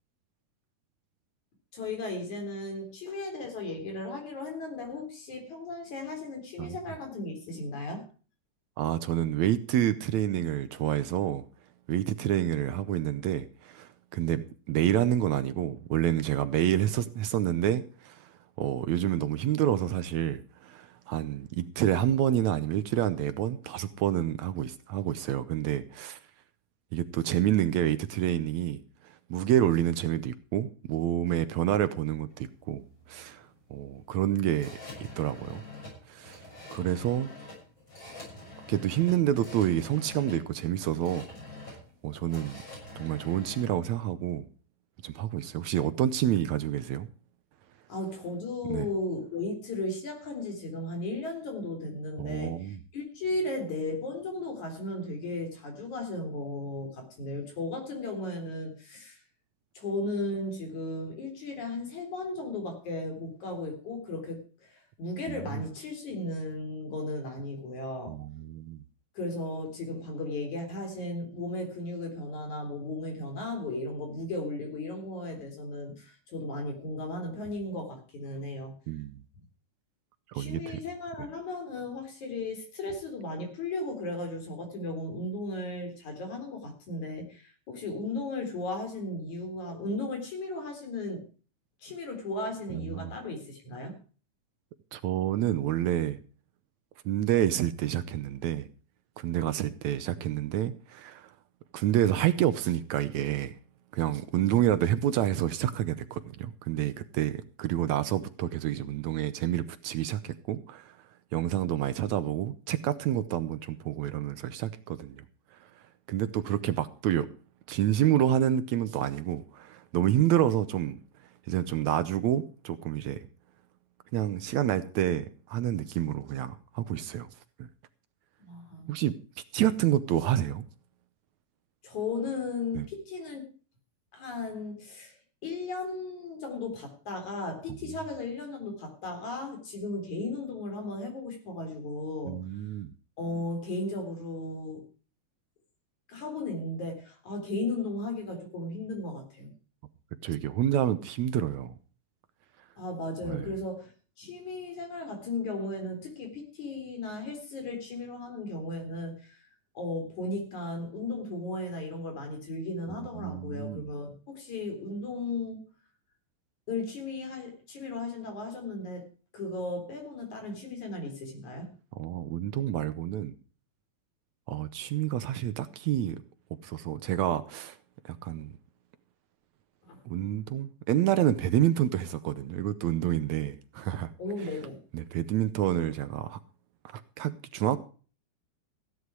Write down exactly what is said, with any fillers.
저희가 이제는 취미에 대해서 얘기를 하기로 했는데 혹시 평상시에 하시는 취미 생활 같은 게 있으신가요? 아, 저는 웨이트 트레이닝을 좋아해서 웨이트 트레이닝을 하고 있는데, 근데 매일 하는 건 아니고, 원래는 제가 매일 했었, 했었는데, 어, 요즘은 너무 힘들어서 사실 한 이틀에 한 번이나 아니면 일주일에 한 네 번, 다섯 번은 하고 있, 하고 있어요. 근데 이게 또 재밌는 게 웨이트 트레이닝이 무게를 올리는 재미도 있고, 몸의 변화를 보는 것도 있고, 어, 그런 게 있더라고요. 그래서 그게 또 힘든데도 또 이게 성취감도 있고 재밌어서 어, 저는 정말 좋은 취미라고 생각하고 좀 하고 있어요. 혹시 어떤 취미 가지고 계세요? 아, 네. 저도 웨이트를 시작한 지 지금 한 일 년 정도 됐는데 어, 일주일에 네 번 정도 가시면 되게 자주 가시는 것 같은데요. 저 같은 경우에는 저는 지금 일주일에 한 세 번 정도밖에 못 가고 있고 그렇게 무게를 음, 많이 칠 수 있는 거는 아니고요. 음, 그래서 지금 방금 얘기하신 몸의 근육의 변화나 뭐 몸의 변화 뭐 이런 거 무게 올리고 이런 거에 대해서는 저도 많이 공감하는 편인 것 같기는 해요. 음. 저 이게 취미 되게, 네. 생활을 하면은 확실히 스트레스도 많이 풀리고 그래가지고 저 같은 경우는 운동을 자주 하는 것 같은데 혹시 운동을 좋아하시는 이유가 운동을 취미로 하시는 취미로 좋아하시는 이유가 음, 따로 있으신가요? 저는 원래 군대에 있을 때 시작했는데 군대 갔을 때 시작했는데 군대에서 할 게 없으니까 이게 그냥 운동이라도 해보자 해서 시작하게 됐거든요. 근데 그때 그리고 나서부터 계속 이제 운동에 재미를 붙이기 시작했고 영상도 많이 찾아보고 책 같은 것도 한번 좀 보고 이러면서 시작했거든요. 근데 또 그렇게 막 또 진심으로 하는 느낌은 또 아니고 너무 힘들어서 좀 이제 좀 놔주고 조금 이제 그냥 시간 날 때 하는 느낌으로 그냥 하고 있어요. 네. 아, 혹시 피티 같은 것도 하세요? 저는 네. 피티는 한 일 년 정도 받다가 피티 샵에서 일 년 정도 받다가 지금은 개인 운동을 한번 해보고 싶어가지고 음, 어 개인적으로 하고는 있는데 아 개인 운동 하기가 조금 힘든 것 같아요. 그렇죠. 이게 혼자 하면 힘들어요. 아 맞아요. 네. 그래서 취미 생활 같은 경우에는 특히 피티나 헬스를 취미로 하는 경우에는 어 보니까 운동 동호회나 이런 걸 많이 들기는 하더라고요. 음, 그러면 혹시 운동 을 취미 하, 취미로 하신다고 하셨는데 그거 빼고는 다른 취미 생활이 있으신가요? 어, 운동 말고는 어, 취미가 사실 딱히 없어서 제가 약간 운동? 옛날에는 배드민턴도 했었거든요. 이것도 운동인데 오, 네네. 네, 배드민턴을 제가 학, 학, 학- 중학교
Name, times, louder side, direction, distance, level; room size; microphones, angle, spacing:
voice 1, 1.7-8.1 36.7-36.9 47.9-59.2 59.7-68.1 69.1-78.8 80.3-91.2 91.8-94.0 128.4-128.9 131.8-133.4 134.1-142.7 143.2-144.9 146.1-149.5 152.8-153.9 154.2-159.5 159.7-165.6 166.7-169.1 169.3-171.7 179.8-180.0 184.2-184.8, left 2 dB, 70° left, 5.1 m, -35 dB
voice 2, 8.8-11.4 11.9-18.3 18.6-26.2 26.9-28.8 29.3-33.4 33.7-34.7 35.2-35.6 36.1-36.4 36.7-37.3 38.7-41.3 42.0-42.6 43.0-44.5 45.0-47.1 48.7-48.9 52.2-52.8 65.3-65.6 68.1-68.8 78.9-79.2 80.3-80.8 92.7-93.1 94.9-96.2 97.1-98.7 99.2-101.3 101.7-103.5 103.9-110.9 111.3-115.2 116.1-117.3 117.7-121.0 121.5-123.2 124.1-127.3 127.6-127.7 128.9-129.2 129.5-130.6 132.7-132.8 142.3-142.9 150.2-151.7 153.3-153.5 163.0-163.9 172.0-173.3 174.5-176.2 176.6-177.8 178.1-178.5 180.1-184.1 184.9-186.4 186.9-187.8, right 12 dB, 75° right, 2.0 m, -28 dB
sound 1, 32.3-43.6, left 2 dB, 35° left, 7.8 m, -46 dB
16.0 x 10.0 x 4.7 m
omnidirectional pair, 3.5 m